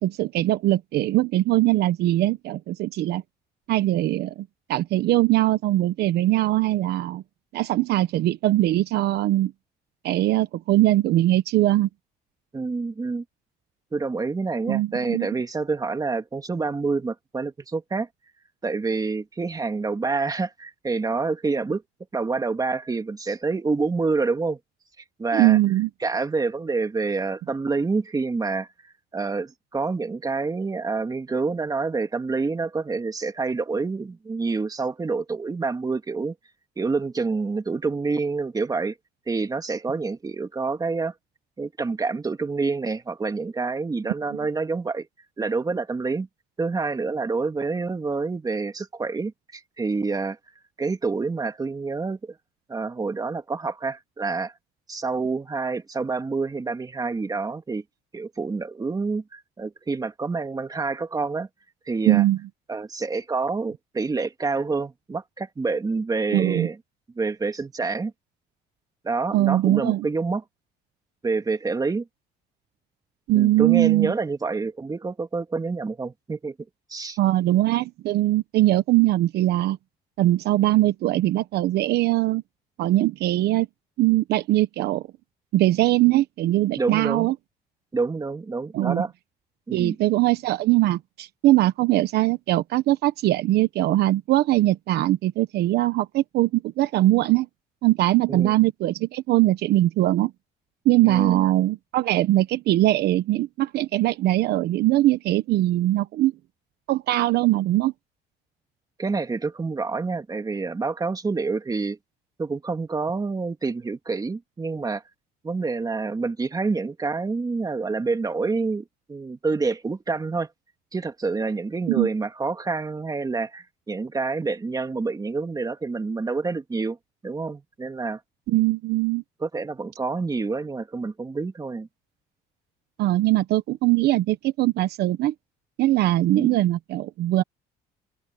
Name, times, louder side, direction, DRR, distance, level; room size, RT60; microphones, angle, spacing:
voice 1, 0.0-3.2 3.7-7.2 7.5-9.5 10.0-11.9 14.7-15.3 25.3-25.9 62.1-62.4 66.3-66.7 69.3-70.1 73.3-74.1 77.2-79.8 80.2-82.4 82.8-83.7 84.0-85.0 85.5-87.3 88.7-89.0 89.7-97.5 97.8-100.3 100.8-106.3 106.9-107.9 121.9-122.1 128.5-129.2 133.0-135.3 135.8-137.4, right 15 dB, 75° right, 1.1 m, -21 dB
voice 2, 12.5-13.2 13.9-18.1 18.6-21.8 22.1-24.6 25.2-25.6 26.0-36.3 36.8-39.0 39.3-41.1 41.6-45.1 45.4-46.3 46.6-50.4 50.8-52.4 52.7-54.5 54.9-57.8 58.1-61.5 61.9-62.2 62.7-66.8 67.2-68.1 69.0-70.4 71.2-72.1 73.3-76.5 76.9-77.2 86.8-87.3 87.9-89.1 89.7-90.0 98.3-98.5 101.0-101.5 109.0-112.0 112.4-115.0 115.4-120.5 120.9-127.0 127.2-128.2 129.4-131.9 136.3-136.6, right 4 dB, 20° right, 2.6 m, -27 dB
open air
cardioid pair, 110°, 17 cm